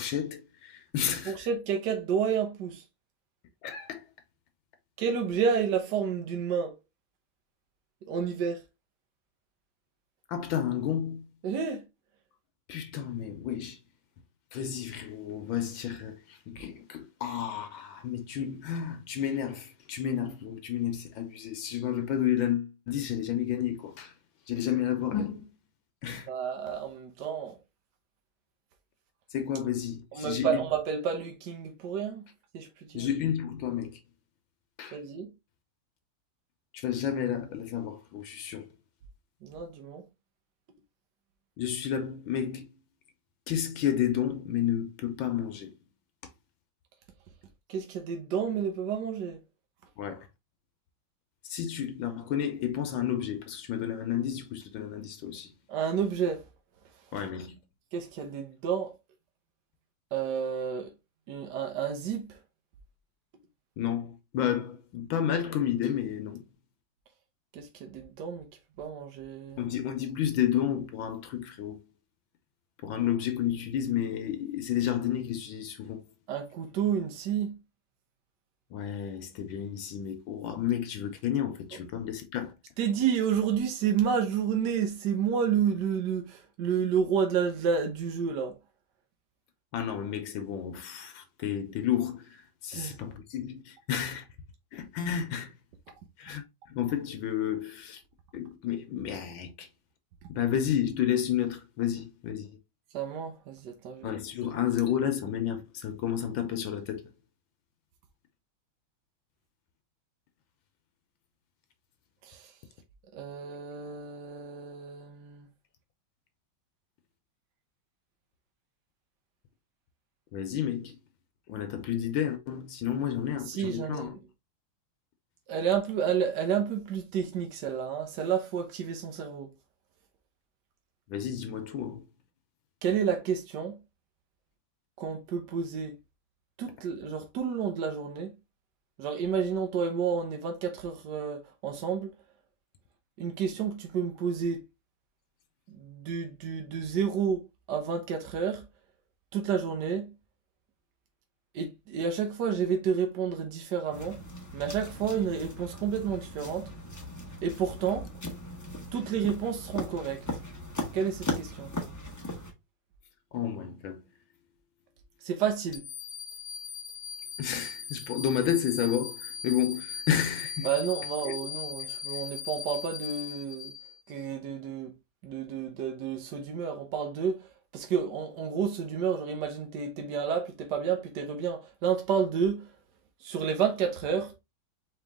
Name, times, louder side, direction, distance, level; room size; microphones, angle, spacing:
voice 1, 0.0-1.5 3.6-4.0 10.3-11.3 12.7-13.8 14.5-24.1 24.5-25.5 26.0-26.3 29.3-30.6 32.9-34.0 34.8-35.0 36.7-38.7 41.6-42.7 43.5-45.7 50.0-50.3 51.4-55.5 57.1-57.6 63.8-66.4 69.6-71.8 72.8-76.0 78.7-82.5 89.7-94.3 94.7-95.5 96.2-98.0 98.3-99.7 100.3-102.5 104.0-107.1 120.3-121.0 121.5-124.2 131.1-132.0 163.3-164.0 167.4-170.7, left 10 dB, 75° left, 1.4 m, -31 dB
voice 2, 1.0-2.8 5.0-6.8 8.0-8.6 11.4-11.8 26.1-27.6 30.1-32.3 32.5-33.1 34.9-35.3 39.4-40.0 47.7-49.4 55.7-56.4 57.9-58.9 60.1-60.9 61.3-62.4 67.5-68.5 68.8-69.6 76.3-77.6 82.8-88.6 92.7-93.0 102.9-104.1 104.4-104.5 112.2-112.5 113.1-115.5 123.5-124.1 125.5-129.5 132.8-133.8 135.0-136.0 136.6-138.4 139.0-142.1 143.2-144.6 145.7-147.4 147.7-148.7 149.3-150.1 151.5-154.2 154.5-156.7 157.4-158.1 158.9-160.2 160.9-161.7 165.2-165.8 170.6-173.7 174.1-174.9 175.2-182.7 183.2-184.3, right 7 dB, 65° right, 1.3 m, -30 dB
sound 1, 153.9-162.5, left 1 dB, 20° left, 0.4 m, -38 dB
sound 2, 165.7-174.2, left 7 dB, 50° left, 1.3 m, -39 dB
4.4 x 3.2 x 3.4 m
omnidirectional pair, 2.2 m